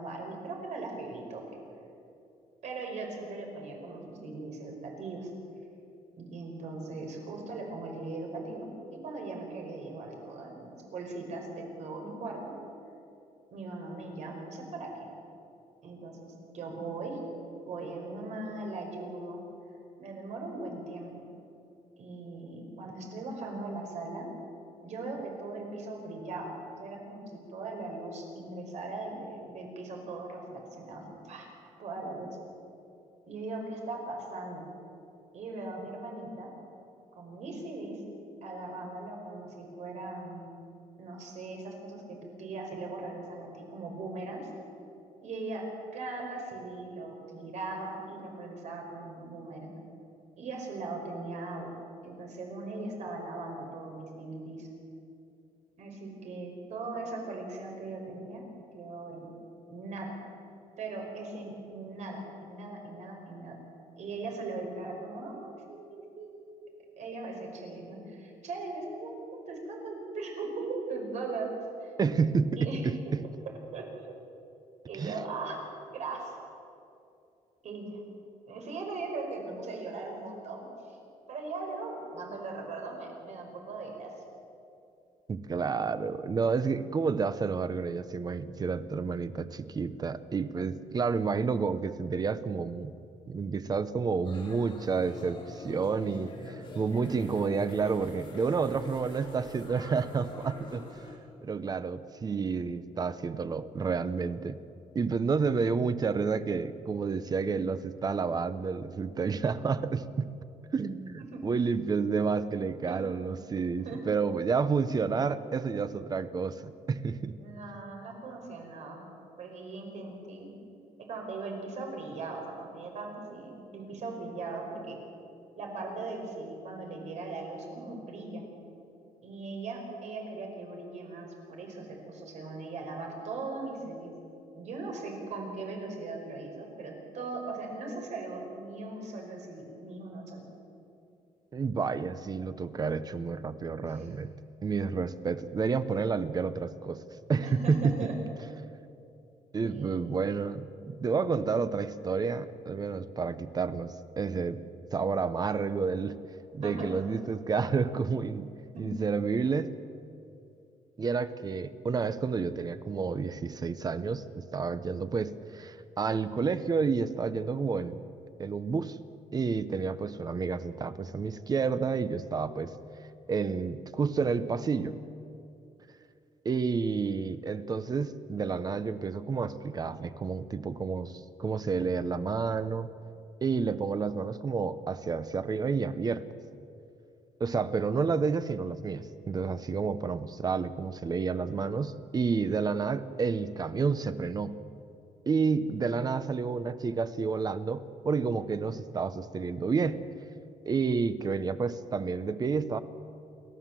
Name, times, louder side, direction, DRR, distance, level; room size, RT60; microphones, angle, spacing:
voice 1, 0.0-1.4 2.6-5.3 6.2-12.5 13.5-15.1 15.8-17.2 17.7-19.4 20.0-21.2 22.0-24.3 24.8-31.5 31.8-32.3 33.3-34.7 35.3-36.5 37.2-38.0 38.4-40.4 41.0-44.5 45.2-49.7 50.4-51.7 52.0-54.7 55.8-58.4 58.7-59.3 59.7-60.2 60.8-63.6 64.0-66.5 67.0-71.5 71.8-71.9 72.6-72.8 73.7-74.2 74.9-75.6 75.9-76.4 77.6-78.0 78.5-81.0 81.3-84.1 111.2-111.5 112.9-113.0 113.8-114.0 117.4-119.0 119.4-120.6 121.1-125.0 125.6-128.4 129.2-134.1 134.5-140.4 143.8-144.1 147.4-148.2 149.6-150.0 156.6-156.9 158.7-158.9, right 3 dB, 60° right, 1 dB, 5.1 m, -39 dB
voice 2, 72.0-73.2 75.0-75.1 85.3-92.9 93.3-101.1 101.4-104.6 104.9-110.3 110.7-117.4 141.5-144.3 144.6-147.0 147.3-148.1 149.5-154.6 154.9-156.2 156.5-159.7 161.0-168.0 168.4-169.0 169.3-172.7 173.3-175.0 176.4-182.9 183.4-186.2 187.4-194.5 195.3-200.0 200.7-202.8, right 5 dB, 30° right, 13 dB, 0.8 m, -30 dB
sound 1, 94.2-101.2, left 2 dB, 35° left, 4.4 m, -45 dB
29.0 x 13.0 x 7.5 m, 2.6 s
cardioid pair, 150°, 13 cm